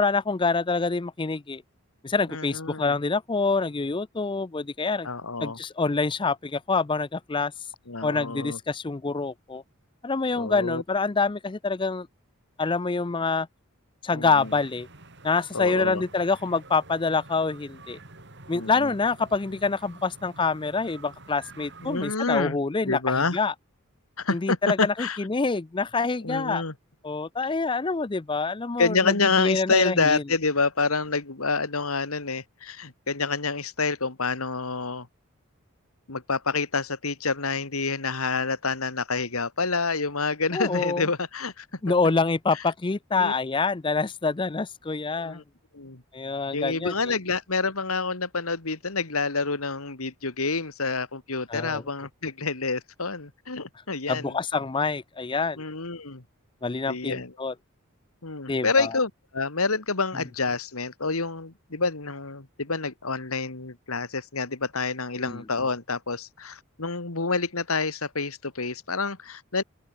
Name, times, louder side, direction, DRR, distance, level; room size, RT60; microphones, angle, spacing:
voice 1, 0.0-1.6 2.0-5.1 5.4-7.5 8.0-9.6 10.0-12.1 12.6-13.5 14.0-14.9 15.2-18.0 18.5-23.5 24.3-26.6 27.0-30.2 40.5-41.1 41.8-45.4 46.1-47.2 51.5-51.8 54.1-55.6 56.6-57.5 58.5-58.9 65.2-65.4, left 4 dB, 25° left, 0.5 m, -26 dB
voice 2, 2.3-2.9 5.0-5.6 7.9-8.6 10.4-10.8 14.1-14.5 15.5-16.0 18.5-18.9 21.8-22.6 22.8-23.4 24.2-25.2 26.2-26.7 28.8-35.1 36.1-41.8 42.5-42.6 43.2-43.3 45.2-45.4 45.7-46.0 46.5-54.4 55.6-56.2 56.9-57.3 58.2-69.6, left 4 dB, 90° left, 2.3 m, -28 dB
sound 1, 14.4-22.1, right 3 dB, 55° right, 5.3 m, -48 dB
open air
head